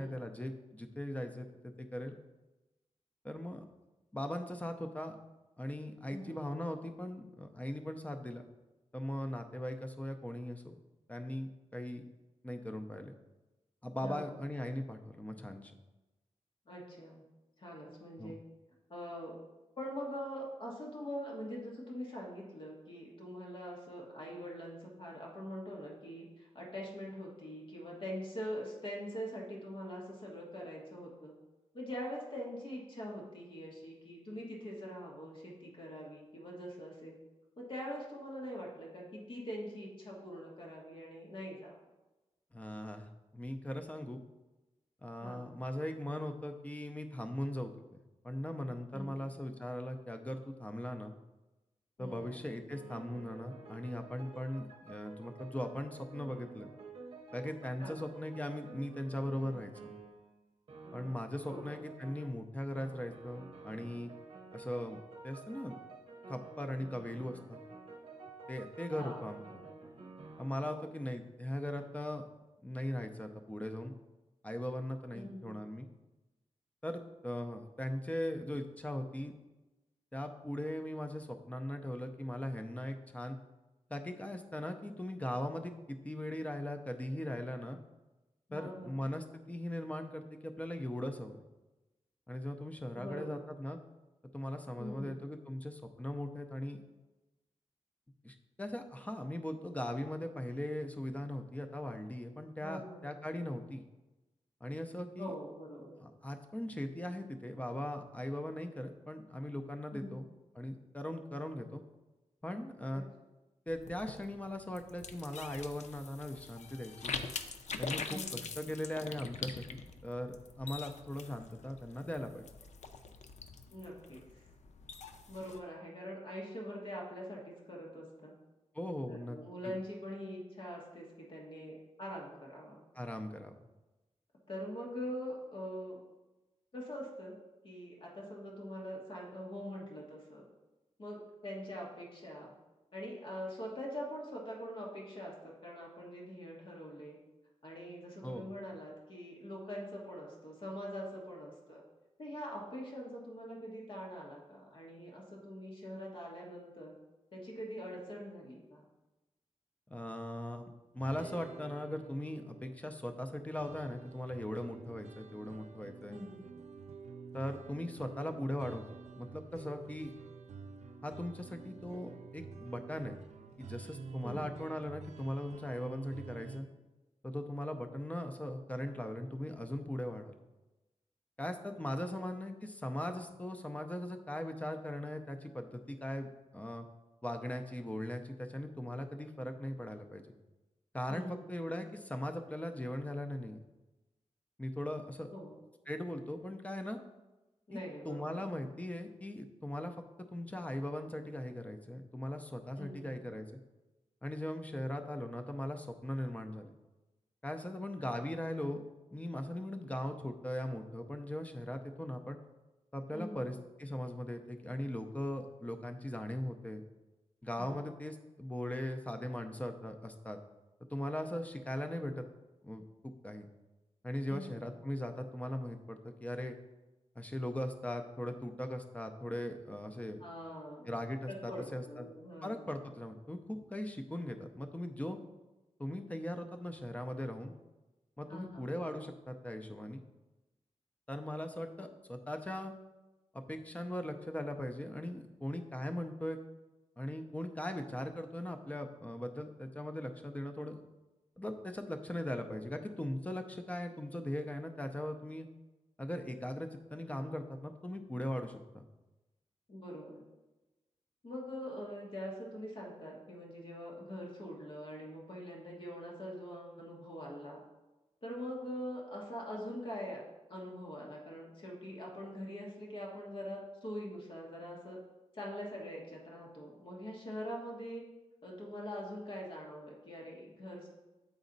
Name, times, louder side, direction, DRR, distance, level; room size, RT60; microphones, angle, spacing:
voice 1, 0.0-2.2 3.2-3.6 4.1-5.2 5.6-8.5 8.9-10.8 11.1-12.0 12.4-13.1 13.8-15.7 18.2-18.3 42.5-44.2 45.0-47.7 48.2-51.1 52.0-56.7 57.3-59.9 60.9-64.1 64.5-65.8 66.3-67.6 68.5-69.4 70.4-72.3 72.6-73.9 74.4-75.9 76.8-79.3 80.1-83.4 83.9-87.8 88.5-91.4 92.3-93.8 94.3-96.8 98.2-103.8 104.6-105.3 106.0-111.8 112.4-113.0 113.7-117.1 117.8-122.5 128.7-129.4 129.6-129.7 132.9-133.5 148.2-148.4 159.9-166.2 167.3-168.8 169.1-170.1 171.0-173.2 173.6-176.7 177.2-180.3 181.4-186.9 187.2-190.3 190.9-193.6 194.6-195.3 195.9-197.0 197.7-197.8 198.0-199.9 200.3-203.5 204.2-206.7 207.4-208.8 209.1-212.4 212.9-216.8 217.4-220.4 220.8-222.2 222.6-223.5 224.0-226.6 227.2-230.2 230.9-232.1 232.4-235.2 235.8-237.5 238.2-240.0 241.1-242.7 243.3-246.4 247.0-250.8 251.4-255.5 256.0-258.9, left 1 dB, 10° left, 6 dB, 0.5 m, -39 dB
voice 2, 6.1-6.4 14.0-14.4 16.7-17.2 17.6-18.4 18.9-19.4 19.8-31.3 31.7-37.2 37.6-41.8 45.2-45.5 48.9-49.3 52.0-52.4 57.8-58.1 61.5-61.7 69.0-69.2 69.6-69.7 70.6-70.9 75.1-75.6 88.5-89.0 92.9-93.4 94.8-95.2 102.6-103.1 105.2-106.0 109.9-110.1 112.9-113.0 118.1-118.5 123.7-124.2 125.3-128.3 129.1-132.8 134.5-136.0 136.7-137.4 137.6-140.5 141.0-142.5 142.9-147.2 147.6-151.8 152.2-156.9 157.3-158.9 166.1-166.5 174.2-174.5 182.0-182.2 191.1-191.5 195.3-195.5 197.7-198.4 202.8-203.1 208.0-208.2 213.1-213.5 217.6-217.9 224.3-224.6 230.2-230.9 231.3-232.6 238.3-238.6 259.7-260.2 261.2-267.6 268.2-270.2 270.5-275.0 275.3-278.0 278.4-280.9, equal, 50° left, -2 dB, 1.4 m, -44 dB
sound 1, 52.1-52.4 52.7-60.3 60.7-62.4 62.7-70.7 71.7-71.9, right 4 dB, 50° right, 0.8 m, -51 dB
sound 2, 113.7-125.6, left 5 dB, 80° left, 0.5 m, -44 dB
sound 3, 161.0-176.6, right 5 dB, 85° right, 0.4 m, -50 dB
8.2 x 4.1 x 3.9 m, 1.1 s
wide cardioid pair, 140°, 12 cm